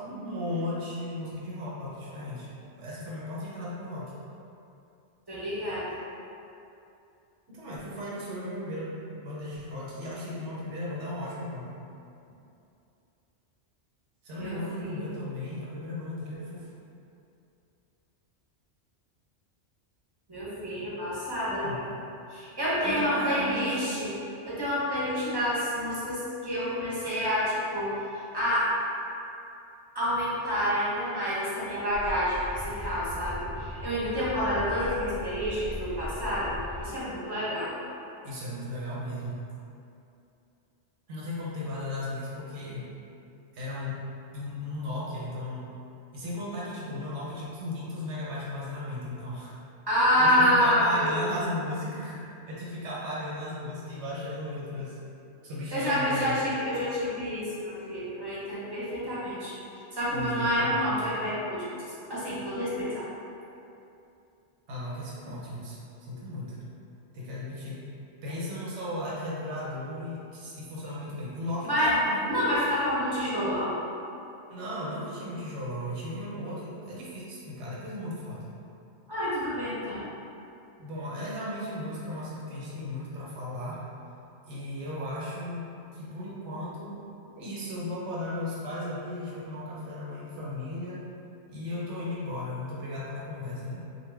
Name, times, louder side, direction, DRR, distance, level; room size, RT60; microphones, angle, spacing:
voice 1, 0.0-2.5 2.8-4.1 7.5-11.7 14.2-16.7 21.5-21.8 22.8-24.0 38.2-39.4 41.1-42.9 43.5-45.7 46.1-49.5 50.2-55.0 55.4-56.3 60.1-60.9 64.7-66.6 67.1-67.8 68.2-72.3 74.5-78.5 80.8-83.8 84.4-87.0 87.4-91.0 91.5-93.9, left 1 dB, 85° right, -7 dB, 1.1 m, -36 dB
voice 2, 5.3-6.0 14.4-15.1 20.3-21.9 22.3-24.1 24.4-28.7 29.9-37.8 49.9-51.5 55.7-63.0 71.7-72.0 72.2-73.8 79.1-80.1, equal, 25° right, -9 dB, 0.6 m, -28 dB
Wind / Subway metro underground, 31.9-36.9, left 1 dB, 40° left, 0.4 m, -38 dB
2.8 x 2.1 x 3.2 m, 2.7 s
omnidirectional pair, 1.2 m